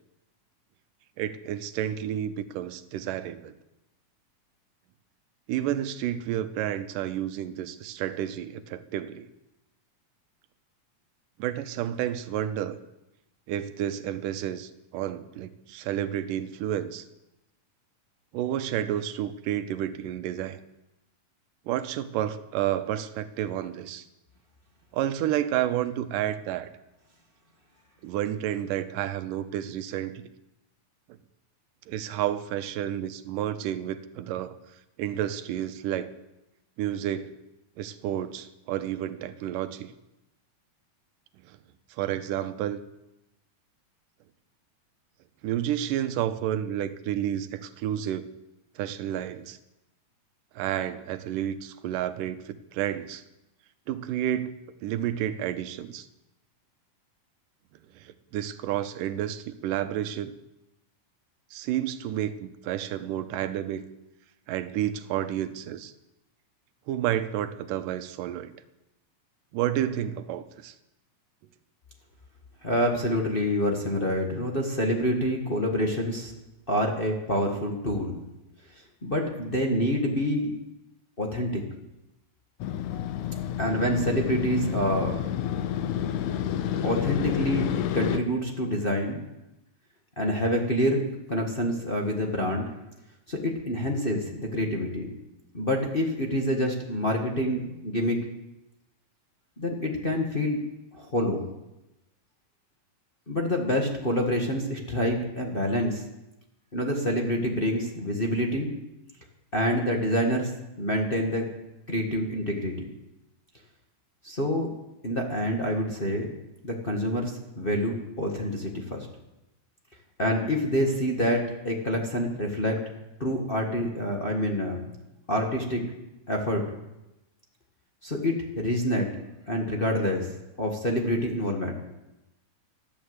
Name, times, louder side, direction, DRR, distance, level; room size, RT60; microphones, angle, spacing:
voice 1, 1.2-3.5 5.5-9.3 11.4-12.8 13.5-17.1 18.3-20.6 21.7-24.1 24.9-26.7 28.0-30.2 31.9-34.6 35.0-36.1 36.8-37.4 37.8-39.9 41.5-41.6 42.0-42.8 45.4-48.3 48.8-49.6 50.6-53.2 53.9-56.1 58.0-60.4 61.5-63.9 64.5-65.9 66.9-68.5 69.5-70.7, right 11 dB, 80° right, 11 dB, 2.4 m, -30 dB
voice 2, 72.6-76.3 76.7-78.2 79.0-80.5 81.2-81.6 83.6-85.2 86.8-89.2 90.2-91.0 91.3-92.7 93.3-95.1 95.5-98.2 99.6-100.6 100.9-101.4 103.3-106.0 106.7-108.7 109.5-110.5 110.8-111.5 111.9-112.9 114.2-114.7 115.0-116.3 116.6-119.1 120.2-122.8 123.2-124.9 125.3-125.8 126.3-126.7 128.0-129.1 129.5-130.3 130.6-131.7, equal, 25° left, 0 dB, 1.1 m, -27 dB
Motorcycle, 82.6-88.2, left 10 dB, 75° left, 2.1 m, -29 dB
14.5 x 11.5 x 8.0 m, 0.95 s
omnidirectional pair, 3.8 m